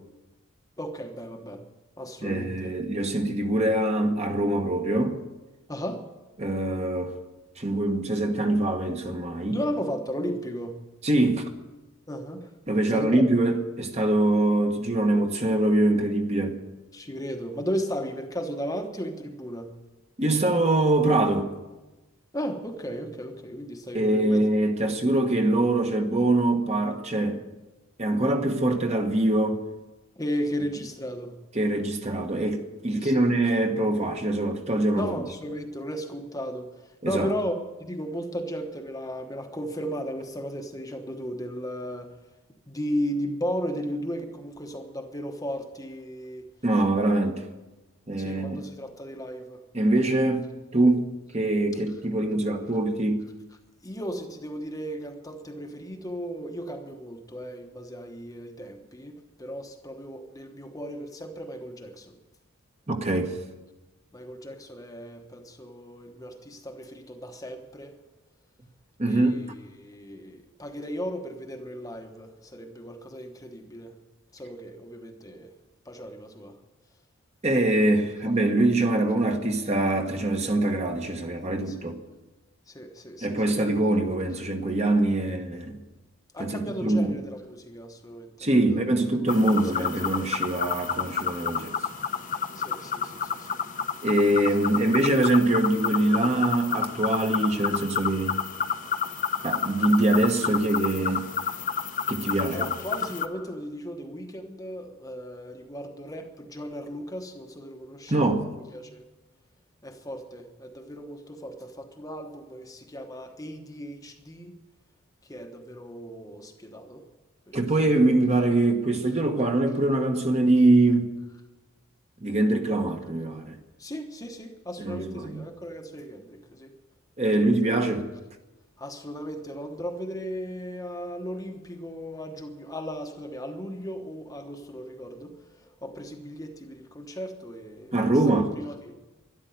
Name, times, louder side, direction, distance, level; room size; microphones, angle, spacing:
voice 1, 0.8-1.6 2.0-2.7 5.7-6.0 9.5-10.8 12.1-12.5 12.9-13.2 16.9-19.7 22.3-24.4 24.8-25.0 30.2-31.4 32.9-33.3 34.9-37.5 37.8-42.2 42.7-46.5 47.0-47.1 48.2-49.6 53.8-62.2 64.1-68.0 69.0-74.0 74.3-75.5 75.8-76.6 81.7-81.9 82.7-83.7 86.3-90.3 92.5-93.6 102.5-108.3 108.7-109.1 109.8-114.5 115.2-117.1 117.5-117.7 123.8-126.7 127.4-127.5 128.8-139.0, equal, 15° left, 1.1 m, -36 dB
voice 2, 2.2-5.2 6.4-7.2 7.6-9.6 11.0-11.4 12.7-16.6 20.2-21.5 23.9-27.4 28.0-29.6 31.5-35.1 37.0-37.3 46.6-47.4 48.1-48.6 49.7-50.5 50.7-53.2 62.9-63.4 69.0-69.4 77.4-81.9 83.2-85.8 86.4-87.2 88.4-91.7 94.0-98.4 99.4-101.3 102.1-102.7 108.1-108.4 117.5-121.1 122.2-123.6 124.8-125.4 127.2-128.0 137.9-138.5, right 2 dB, 30° right, 1.3 m, -23 dB
sound 1, 89.3-103.2, left 7 dB, 35° left, 1.0 m, -30 dB
12.5 x 11.5 x 9.4 m
head